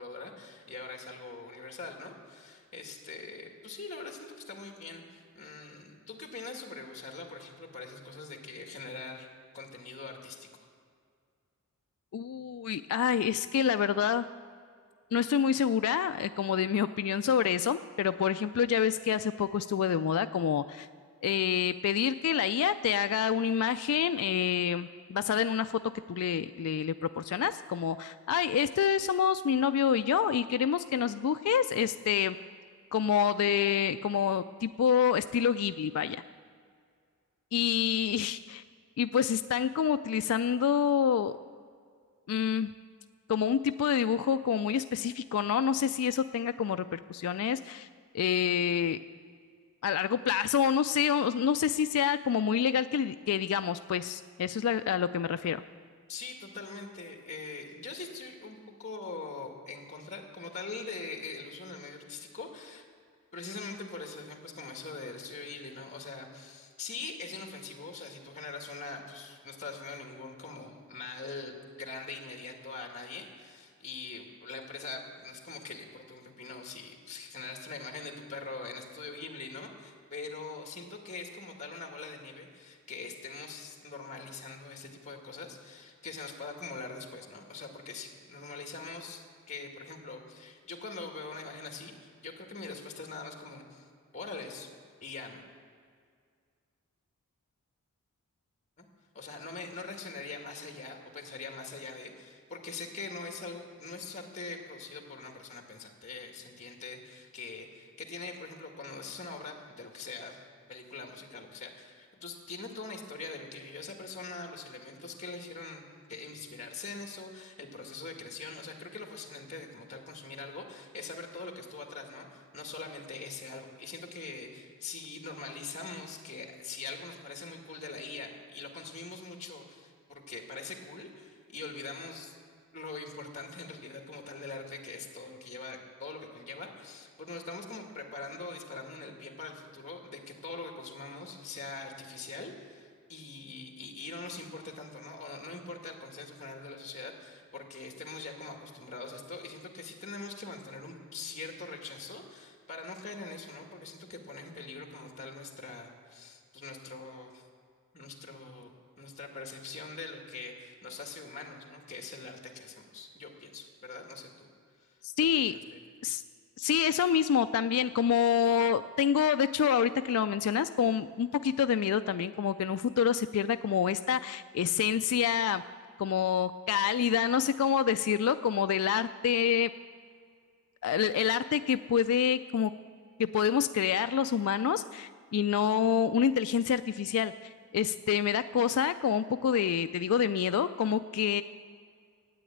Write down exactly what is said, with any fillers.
¿verdad? Y ahora es algo universal, ¿no? Este, pues sí, la verdad siento que está muy bien. Mm, ¿Tú qué opinas sobre usarla, por ejemplo, para esas cosas de que generar contenido artístico? Uy, ay, es que la verdad no estoy muy segura eh, como de mi opinión sobre eso, pero por ejemplo ya ves que hace poco estuvo de moda como eh, pedir que la I A te haga una imagen eh, basada en una foto que tú le, le, le proporcionas, como, ay, este somos mi novio y yo y queremos que nos dibujes, este, como de, como tipo estilo Ghibli, vaya. Y, y pues están como utilizando mm, como un tipo de dibujo como muy específico, ¿no? No sé si eso tenga como repercusiones eh, a largo plazo, o no sé, o no sé si sea como muy legal que, que digamos, pues eso es la- a lo que me refiero. Sí, totalmente. Eh, yo sí estoy un poco en contra, como tal, del uso en el medio artístico. Precisamente por eso, ejemplos como eso del estudio Ghibli, ¿no? O sea, sí es inofensivo, o sea, si tú generas una, pues no estás haciendo ningún como mal grande inmediato a nadie y la empresa no es como que le importe un pepino si, si generaste una imagen de tu perro en estudio Ghibli, ¿no? Pero siento que es como tal una bola de nieve que estemos normalizando este tipo de cosas que se nos pueda acumular después, ¿no? O sea, porque si normalizamos que, por ejemplo, yo cuando veo una imagen así, yo creo que mi respuesta es nada más como, órales, y ya, ¿no? O sea, no me, no reaccionaría más allá o pensaría más allá de, porque sé que no es algo, no es arte producido por una persona pensante, sentiente, que, que tiene, por ejemplo, cuando haces una obra de lo que sea, película, música, lo que sea, entonces tiene toda una historia de lo que vivió esa persona, los elementos que le hicieron eh, inspirarse en eso, el proceso de creación, o sea, creo que lo fascinante de como tal consumir algo es saber todo lo que estuvo atrás, ¿no? No solamente ese algo. Y siento que si normalizamos que si algo nos parece muy cool de la I A y lo consumimos mucho porque parece cool y olvidamos lo importante en realidad como tal del arte, que es todo lo que lleva, todo lo que conlleva, pues nos estamos como preparando, disparando en el pie para el futuro de que todo lo que consumamos sea artificial y, y- y no nos importe tanto, ¿no? O no, no importa el consenso general de la sociedad porque estemos ya como acostumbrados a esto y siento que sí tenemos que mantener un cierto rechazo para no caer en eso, ¿no? Porque siento que pone en peligro como tal nuestra, pues nuestro, nuestro, nuestra percepción de lo que nos hace humanos, ¿no? Que es el arte que hacemos, yo pienso, ¿verdad? No sé tú, ¿qué opinas de ello? Sí, s- sí, eso mismo también, como tengo, de hecho, ahorita que lo mencionas, como un poquito de miedo también, como que en un futuro se pierda como esta esencia como cálida, no sé cómo decirlo, como del arte, el, el arte que puede, como que podemos crear los humanos y no una inteligencia artificial. Este, me da cosa, como un poco de, te digo, de miedo, como que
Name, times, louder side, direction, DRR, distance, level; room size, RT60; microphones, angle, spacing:
voice 1, 0.0-9.3 9.5-10.5 56.1-62.9 63.3-93.9 94.1-94.7 95.0-95.4 98.8-98.9 99.1-115.8 116.1-132.3 132.7-157.5 157.9-158.7 159.0-164.5 164.8-165.0 165.4-165.8, left 4 dB, 30° left, 3 dB, 1.8 m, -43 dB
voice 2, 12.1-14.3 15.1-20.9 21.2-25.7 26.1-32.4 32.9-36.2 37.5-38.6 39.0-41.3 42.3-42.7 43.3-47.9 48.1-49.0 49.8-55.6 165.2-165.5 166.0-166.2 166.6-175.6 176.0-179.7 180.8-182.7 183.2-187.3 187.7-191.4, left 8 dB, 85° left, 11 dB, 0.3 m, -27 dB
13.0 x 9.3 x 8.6 m, 2.1 s
head